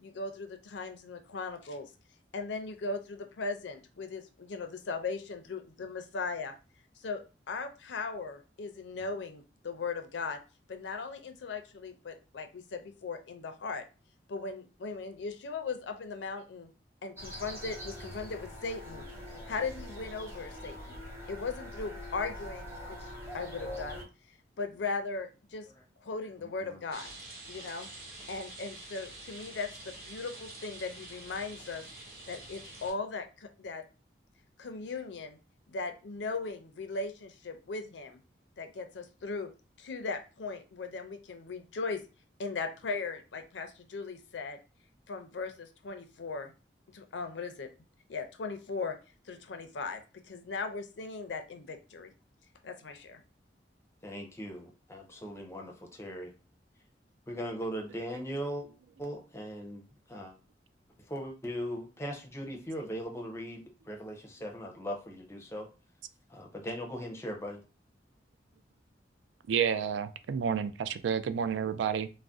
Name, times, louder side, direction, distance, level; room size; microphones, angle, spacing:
voice 1, 0.0-1.9 2.3-6.5 7.0-7.2 7.5-10.4 10.7-13.8 14.3-16.7 17.0-19.1 19.5-21.0 21.3-23.1 23.3-24.0 24.6-25.7 26.0-27.1 27.5-27.9 28.3-31.8 32.3-33.8 34.6-35.4 35.7-38.2 38.6-39.5 39.8-42.0 42.4-44.6 45.1-46.5 46.9-47.7 48.1-48.9 49.2-52.1 52.6-53.2, left 4 dB, 80° left, 0.5 m, -38 dB
sound 1, 17.2-24.0, left 1 dB, 15° right, 0.9 m, -43 dB
voice 2, 26.4-26.8 54.0-55.7 56.0-56.3 57.3-58.6 59.0-60.3 61.1-65.7 66.3-67.6, equal, 15° left, 0.5 m, -39 dB
Rain, 26.9-32.9, right 2 dB, 55° right, 1.0 m, -47 dB
voice 3, 69.5-72.1, right 7 dB, 90° right, 0.3 m, -30 dB
2.5 x 2.0 x 3.5 m
head